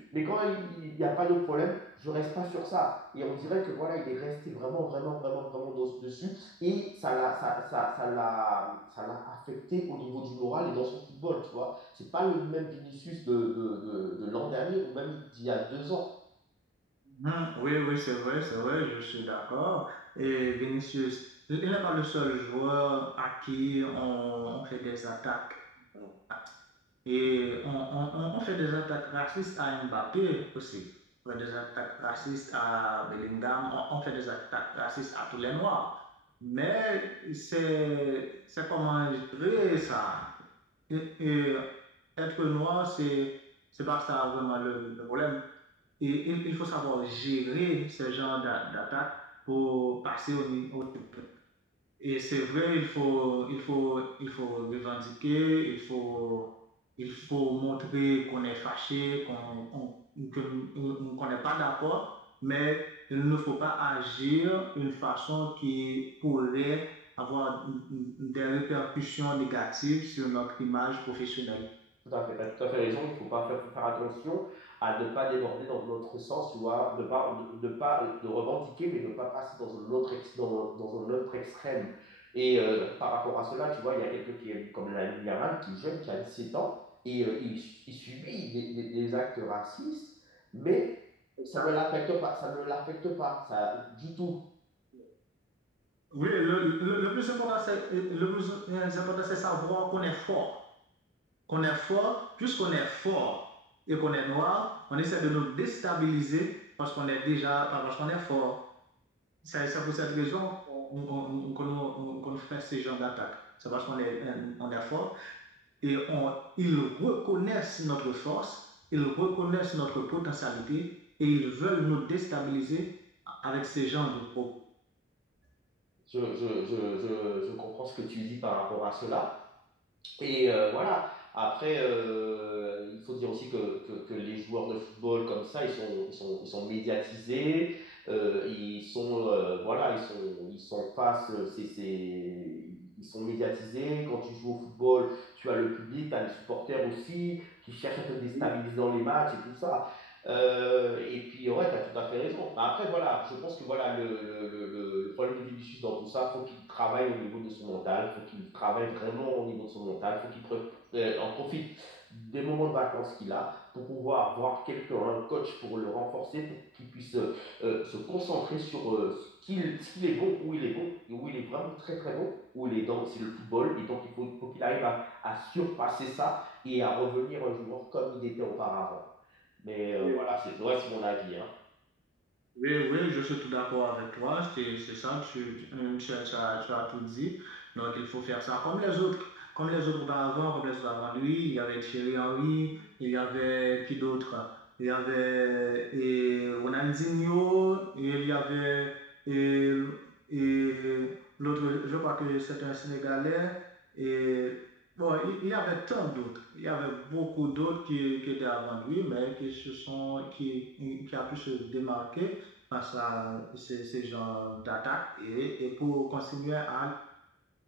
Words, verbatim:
Mais quand il n'y a pas de problème, je ne reste pas sur ça. Et on dirait que voilà, il est resté vraiment, vraiment, vraiment, vraiment dessus. Et ça l'a, ça, ça, ça l'a, ça l'a affecté au niveau du moral et dans son football, tu vois. C'est pas le même Vinicius de, de, de, de l'an dernier ou même d'il y a deux ans. Hmm, oui, oui, c'est vrai, c'est vrai, je suis d'accord. Et Vinicius, il n'est pas le seul joueur à qui on, on fait des attaques. Et on, on, on fait des attaques racistes à Mbappé aussi. On fait des attaques racistes à Bellingham, on, on fait des attaques racistes à tous les Noirs. Mais c'est, c'est comment gérer ça. Et, et être noir, c'est, c'est pas ça vraiment le, le problème. Et il, il faut savoir gérer ce genre d'attaque pour passer au niveau. Et c'est vrai, il faut, il faut, il faut revendiquer, il faut, il faut montrer qu'on est fâché, qu'on n'est pas d'accord, mais il ne faut pas agir d'une façon qui pourrait avoir des répercussions négatives sur notre image professionnelle. Tout à fait, tu as tout à fait raison, il faut pas faire, faut faire attention à ne pas déborder dans l'autre sens, tu vois, de pas, de, de pas de revendiquer, mais de ne pas passer dans un autre, dans, dans un autre extrême. Et euh, par rapport à cela, tu vois, il y a quelqu'un qui est comme Lamine Yamal, qui est jeune, qui a dix-sept ans, et euh, il, il subit des, des, des actes racistes, mais ça ne l'affecte pas, ça ne l'affecte pas, ça, du tout. Oui, le, le, le plus important, c'est, le plus important, c'est savoir qu'on est fort. Qu'on est fort, puisqu'on est fort et qu'on est noir, on essaie de nous déstabiliser parce qu'on est déjà, parce qu'on est fort. C'est, c'est pour cette raison qu'on, qu'on, qu'on fait ces genres d'attaques. C'est parce qu'on est, on est fort et on, ils reconnaissent notre force, ils reconnaissent notre potentialité et ils veulent nous déstabiliser avec ces genres de propos. Je, je, je, je, je comprends ce que tu dis par rapport à cela. Et euh, voilà. Après, euh, il faut dire aussi que, que, que les joueurs de football comme ça, ils sont, ils sont, ils sont médiatisés, euh, ils sont, euh, voilà, ils sont, ils sont face, c'est, c'est, ils sont médiatisés. Quand tu joues au football, tu as le public, tu as les supporters aussi qui cherchent à te déstabiliser dans les matchs et tout ça. Euh, et puis ouais, tu as tout à fait raison. Après voilà, je pense que voilà le, le, le, le problème de Vinicius dans tout ça, il faut qu'il travaille au niveau de son mental, il faut qu'il travaille vraiment au niveau de son mental, il faut qu'il pre- euh, en profite des moments de vacances qu'il a pour pouvoir voir quelqu'un, un coach pour le renforcer, pour qu'il puisse euh, se concentrer sur euh, ce, qu'il, ce qu'il est bon, où il est bon, et où il est vraiment très très bon, où il est dans, c'est le football, et donc il faut, faut qu'il arrive à, à surpasser ça et à revenir un joueur comme il était auparavant. Mais euh, oui. Voilà, c'est, ouais, c'est mon avis. Hein. Oui, oui, je suis tout d'accord avec toi. C'est, c'est ça, tu, tu, tu, as, tu as tout dit. Donc il faut faire ça comme les autres. Comme les autres avant, comme les autres avant lui. Il y avait Thierry Henry, il y avait qui d'autre? Il y avait et Ronaldinho, et il y avait et, et l'autre, je crois que c'est un Sénégalais. Et bon, il y avait tant d'autres, il y avait beaucoup d'autres qui, qui étaient avant lui, mais qui se sont, qui, qui a pu se démarquer face à ces, ces genres d'attaques et, et pour continuer à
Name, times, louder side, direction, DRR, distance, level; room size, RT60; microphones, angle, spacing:
voice 1, 0.0-11.7 12.1-16.0 72.1-86.7 87.0-90.0 90.5-90.9 91.5-94.4 126.1-129.3 130.2-160.6 160.9-166.6 166.9-179.0 179.6-181.5, right 1 dB, 30° right, -4 dB, 0.9 m, -33 dB
voice 2, 17.2-21.2 21.5-25.4 25.9-26.1 27.1-30.8 31.3-35.9 36.4-40.3 40.9-41.6 42.2-43.3 43.8-45.4 46.0-49.1 49.5-51.2 52.0-56.5 57.0-59.9 60.2-62.0 62.4-62.8 63.1-66.8 67.2-71.6 91.4-91.6 94.9-95.0 96.1-100.6 101.5-102.1 102.4-103.4 103.9-106.5 106.8-108.5 109.4-113.3 113.6-115.4 115.8-118.6 118.9-120.9 121.2-122.8 123.4-124.5 148.3-148.5 159.2-159.3 180.0-180.3 182.6-194.5 194.8-198.9 199.3-200.0 200.3-201.1 201.4-203.5 203.9-204.5 205.0-216.9, right 2 dB, 75° right, 0 dB, 0.6 m, -31 dB
3.5 x 3.5 x 3.0 m, 0.71 s
head